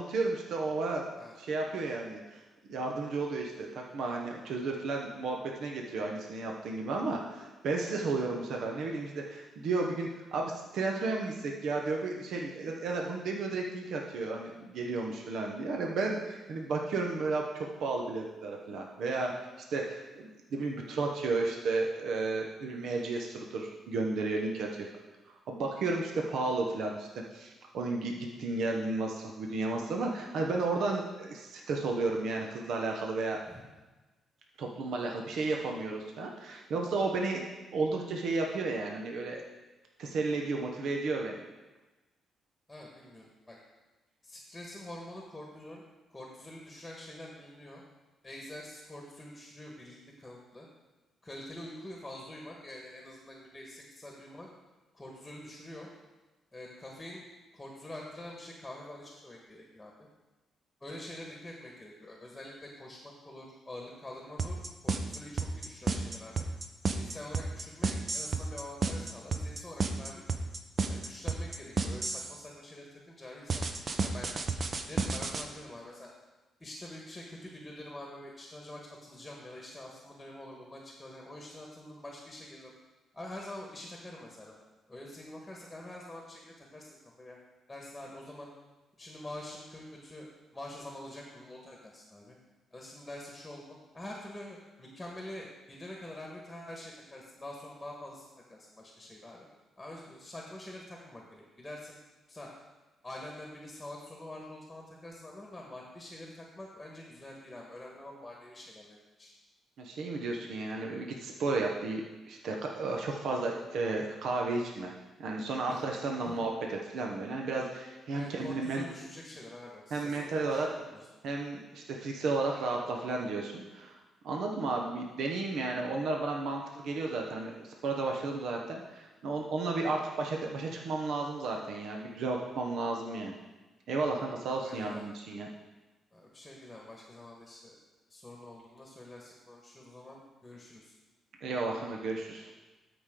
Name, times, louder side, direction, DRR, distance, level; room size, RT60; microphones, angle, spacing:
voice 1, 0.0-1.1 1.4-19.3 19.7-24.9 25.5-27.1 27.3-33.4 34.6-37.4 37.7-39.4 40.0-41.4 109.8-114.9 115.2-118.8 119.9-120.7 121.2-123.9 124.2-133.4 133.9-135.5 141.4-142.5, right 3 dB, 70° right, 1 dB, 1.0 m, -33 dB
voice 2, 42.7-43.6 44.2-45.8 46.1-47.8 48.2-50.7 51.2-54.5 54.9-55.9 56.5-57.2 57.5-59.9 60.8-66.4 66.9-70.2 70.8-73.6 74.0-74.3 74.8-76.1 76.6-82.7 83.1-84.6 84.9-87.4 87.7-88.5 89.0-90.3 90.5-92.4 92.7-99.5 99.8-101.9 102.3-102.5 103.0-109.3 116.2-116.4 118.1-121.1 134.6-135.1 136.1-137.8 138.1-140.9, left 1 dB, 10° left, -1 dB, 1.5 m, -46 dB
sound 1, 64.4-72.4 73.5-75.4, right 4 dB, 40° right, 0.8 m, -31 dB
13.0 x 5.1 x 3.8 m, 1.2 s
cardioid pair, 90°, 0 cm